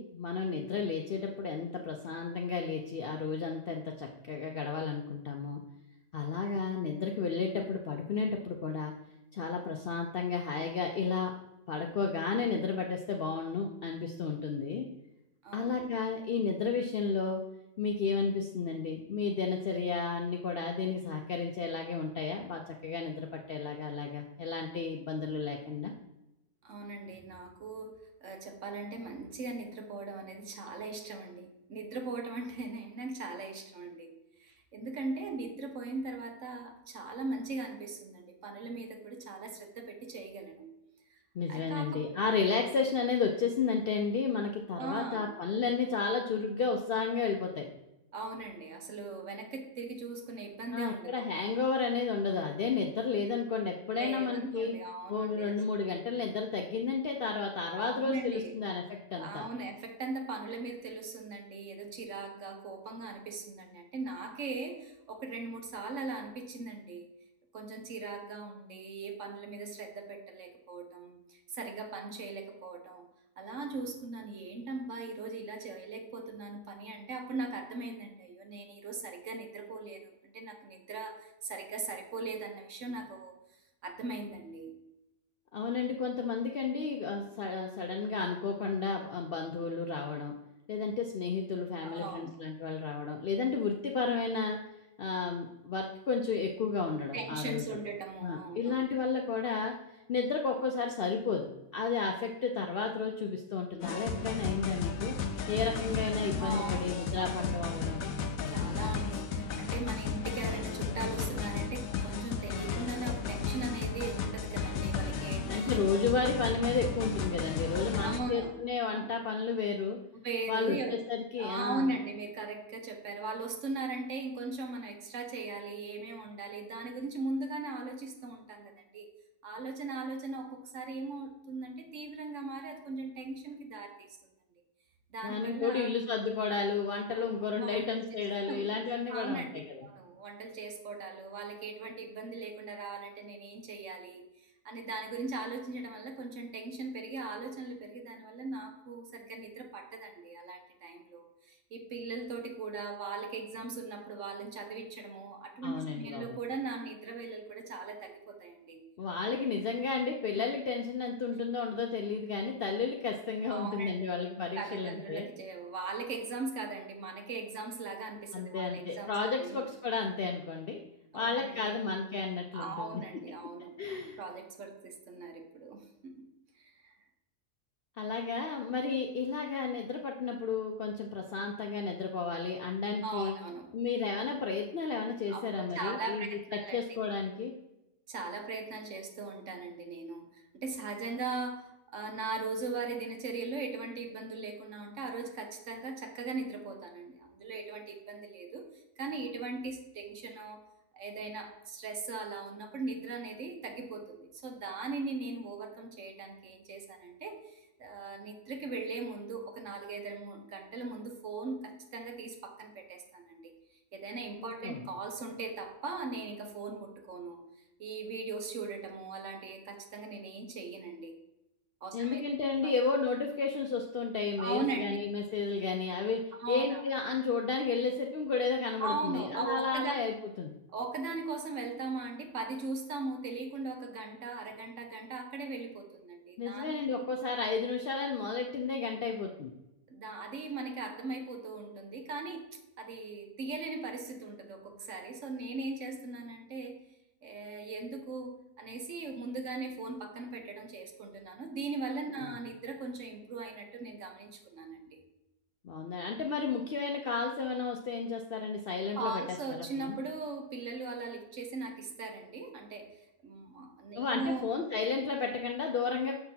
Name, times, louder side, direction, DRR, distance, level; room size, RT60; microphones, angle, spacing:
voice 1, 0.0-5.6 6.1-8.9 9.3-11.3 11.7-14.9 15.5-17.4 17.8-25.9 41.3-47.7 50.7-54.7 55.1-59.5 85.5-90.3 90.7-94.6 95.0-97.8 98.2-105.2 105.5-108.0 115.5-120.0 120.5-121.9 135.2-139.6 155.6-156.4 159.0-165.3 168.3-170.8 171.1-173.0 173.8-174.2 178.0-183.3 183.7-187.5 214.4-214.8 221.9-230.6 236.4-239.5 252.2-252.4 255.6-260.0 264.0-266.1, left 5 dB, 60° left, 3 dB, 0.6 m, -33 dB
voice 2, 15.4-15.9 26.6-27.9 28.2-34.1 34.4-40.7 41.5-42.0 44.8-45.3 48.1-51.3 53.9-55.5 57.8-58.6 59.2-67.1 67.5-73.1 73.4-83.4 83.8-84.7 91.8-92.3 97.1-98.8 106.4-106.9 107.1-107.6 108.5-116.0 118.0-118.6 118.9-119.1 120.2-121.0 121.4-129.1 129.4-134.2 135.1-135.9 137.1-137.2 137.5-144.3 144.6-158.8 163.4-164.1 164.5-169.1 169.4-169.7 171.1-171.8 172.5-173.8 174.2-176.2 176.6-176.9 183.0-183.7 185.3-186.8 188.1-198.7 199.0-200.6 200.9-213.5 213.9-217.4 217.8-221.2 221.8-222.2 222.6-222.7 224.4-224.9 226.4-226.8 228.8-229.9 230.7-237.0 239.9-246.9 247.2-255.0 259.0-264.4, right 3 dB, 65° right, 5 dB, 1.1 m, -39 dB
sound 1, 103.8-118.2, left 5 dB, 80° left, 1.0 m, -34 dB
6.7 x 5.9 x 2.8 m, 0.90 s
omnidirectional pair, 1.5 m